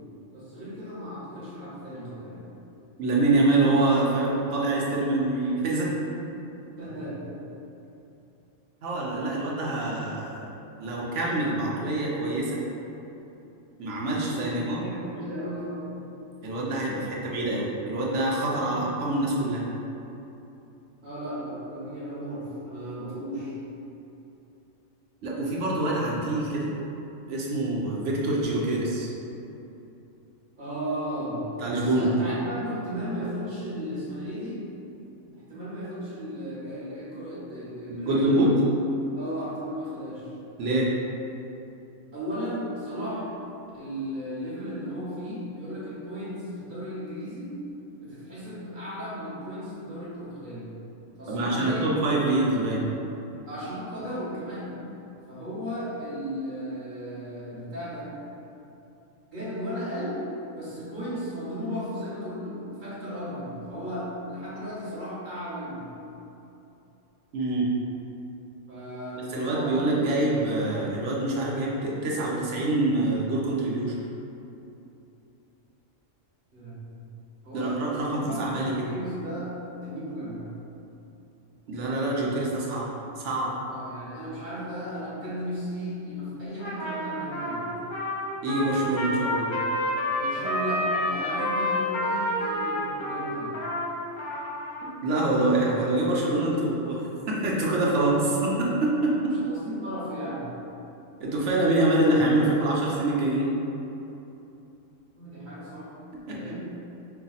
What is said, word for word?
بس غير كده ما اعتقدش في حد تاني عمل كده. لامين يامال هو فاهم طالع يستلم الجايزه. هو لا الواد ده لو كمل بعقليه كويسه ما عملش زي نيمار، هي المشكله بقى في كده. الواد ده هيبقى في حته بعيده قوي، الواد ده خطر على ارقام الناس كلها. اه لا لا، لامين يامال ده ما ما ما طقوش. لا وفي برضه واد عنتيل كده اسمه فيكتور جيوكيرس اه بتاع بس لشبونه. انت عارف بقى انه احتمال ما ياخدش اللي اسمها ايه دي، احتمال ما ياخدش ال- ال- الكرة ال- ال- جولدن الذهبية. بوت. اه احتمال ما ياخدهاش. ليه؟ اولا صلاح الليفل اللي هو فيه بيقول لك البوينتس في الدوري الانجليزي بتتحسب اعلى من البوينتس في الدوري البرتغالي. ما فصلاح عشان التوب جايب، فايف ليجز باين. عشان التدرج كمان. فهو ال- البتاع ده جايب اجوان اقل، بس البوينتس مضروبة في زي ما تقول فاكتور اكبر، فهو لحد دلوقتي صلاح اعلى منه. امم بس الواد فالموضوع بيقول لك جايب آه، الواد مش عارف جايب ت- تسعة وتسعين جول كونتريبيوشن. يا لهوي. ده هو ر- رقم بصراحة خزعبلي جدا. جيوكيريس ده تنين مجنح. لا لا لا جوكيرس ده صعب صعب. اه يعني انا مش عارف ده، انا بجد نفسي يبقى في اي حتة غير مدريد. يجي برشلونة ان شاء الله. ان شاء الله لا، وانا عايز بجد يروح اي حتة غير ريال مدريد. لا هو لو هو لو جه برشلونة انتوا انتوا كده خلاص. مش ناقصين قرف يعني. انتوا كفايه لامين يامال اللي هيعمله فيكم العشر سنين الجايين. دي حاجة صح، ده حقيقي.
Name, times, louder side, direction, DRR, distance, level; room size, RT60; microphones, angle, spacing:
voice 1, 0.3-2.5 6.8-7.4 14.4-15.9 21.0-23.6 30.6-31.4 31.7-34.6 35.3-38.5 39.2-40.3 42.1-43.3 43.7-47.6 48.0-50.7 51.2-51.9 52.2-52.4 53.5-54.8 55.3-58.1 59.3-60.3 60.5-65.9 68.7-70.3 76.5-77.0 77.4-78.4 78.8-80.5 83.7-87.7 90.1-93.6 99.4-100.5 105.1-105.9 106.3-106.6, equal, 40° right, -10 dB, 1.5 m, -35 dB
voice 2, 3.0-5.9 8.8-10.5 10.8-12.6 13.8-14.8 16.4-19.6 25.2-26.7 27.3-29.1 31.6-32.1 37.9-38.5 40.6-40.9 51.3-52.8 67.3-67.7 69.3-74.0 77.5-78.9 81.7-83.5 88.4-89.5 95.0-97.0 97.3-99.3 101.2-103.5 106.3-106.5, right 2 dB, 65° right, -4 dB, 1.1 m, -25 dB
Trumpet, 86.6-94.9, left 1 dB, 40° left, 0.4 m, -29 dB
5.5 x 2.3 x 4.1 m, 2.9 s
omnidirectional pair, 1.4 m